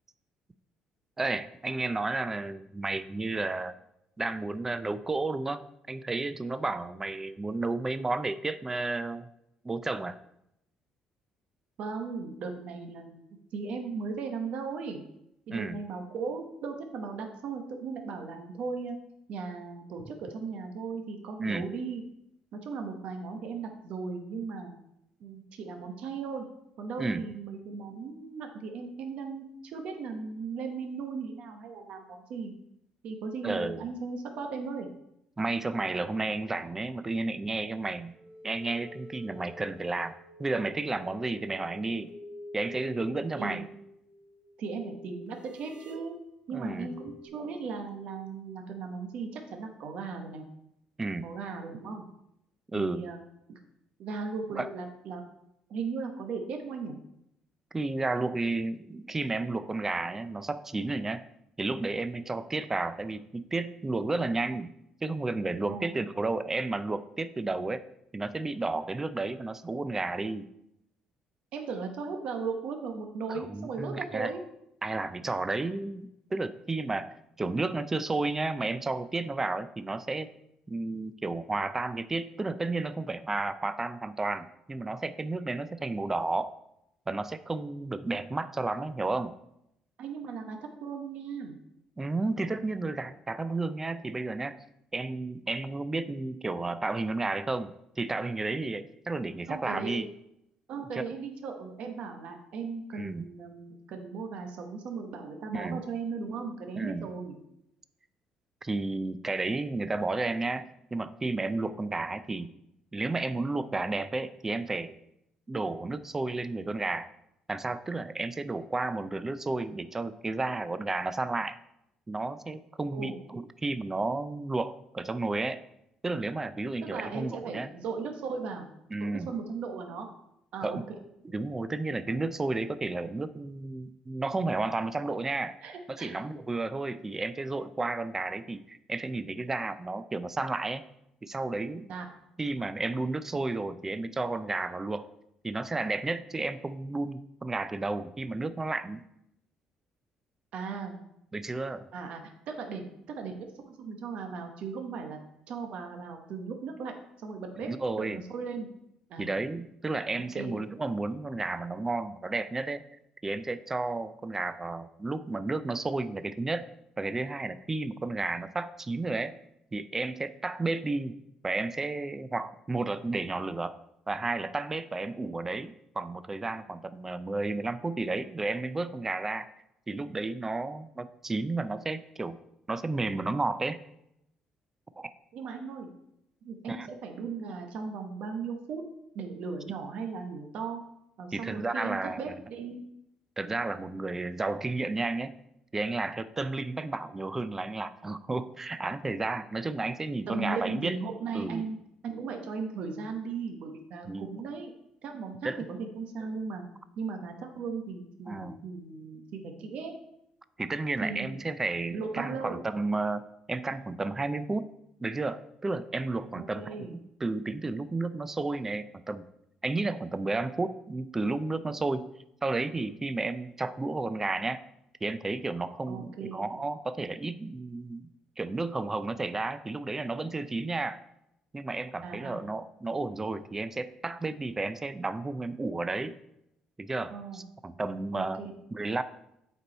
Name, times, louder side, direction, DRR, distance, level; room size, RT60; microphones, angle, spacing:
voice 1, 1.2-3.7 4.2-9.3 9.6-10.2 15.5-15.8 21.4-21.7 27.0-27.2 33.4-33.8 35.4-38.1 38.4-42.1 42.5-43.7 46.5-47.0 51.0-51.3 52.7-53.1 54.5-54.7 57.7-61.2 61.6-64.7 65.0-67.8 68.1-70.5 73.3-74.3 74.8-80.3 80.7-86.5 87.1-89.3 92.0-94.6 94.9-100.1 101.0-101.1 102.9-103.3 105.5-105.8 106.8-107.1 108.6-112.5 112.9-114.9 115.5-117.1 117.5-121.6 122.1-125.6 126.0-127.7 128.9-129.3 130.6-130.8 131.2-135.6 135.9-140.8 141.2-141.9 142.4-145.1 145.4-149.0 151.3-151.9 157.7-158.2 159.2-162.8 163.2-166.7 167.0-169.3 169.7-171.1 171.4-173.8 174.1-179.5 179.9-182.4 182.7-183.8 185.0-185.1 186.7-186.9 191.3-192.2 193.4-195.4 195.7-201.0 201.3-201.6 204.1-204.3 205.4-205.6 208.3-208.6 210.6-214.7 215.0-219.2 219.6-222.1 222.4-224.6 225.0-228.1 228.4-231.0 231.5-236.1 236.8-238.4 238.7-239.0, right 3 dB, 15° right, 13 dB, 0.4 m, -32 dB
voice 2, 11.8-13.2 13.5-15.0 15.5-19.0 19.3-22.0 22.5-24.7 25.2-26.5 26.8-32.5 33.0-34.9 43.4-43.7 44.6-46.1 46.5-50.4 51.2-52.1 52.7-53.2 53.5-53.6 54.0-55.2 55.7-56.9 65.7-65.9 71.5-74.4 90.0-91.6 99.5-100.0 100.7-107.4 122.9-123.2 126.8-128.7 129.0-130.1 130.5-131.0 135.6-136.1 141.9-142.1 150.5-151.0 151.9-152.2 152.5-152.8 153.2-155.2 155.5-157.7 158.0-158.7 159.1-159.3 160.3-160.5 185.3-185.9 186.4-188.8 189.1-190.8 191.2-192.8 200.3-204.7 205.0-206.6 207.0-209.9 211.0-211.3 211.9-212.6 216.3-217.0 225.9-226.5 232.0-232.4 237.1-237.4 238.1-238.5, right 5 dB, 65° right, 4 dB, 1.0 m, -37 dB
sound 1, 38.1-47.3, left 1 dB, 45° right, 2.0 m, -48 dB
8.0 x 4.6 x 4.2 m, 0.80 s
cardioid pair, 105°, 2 cm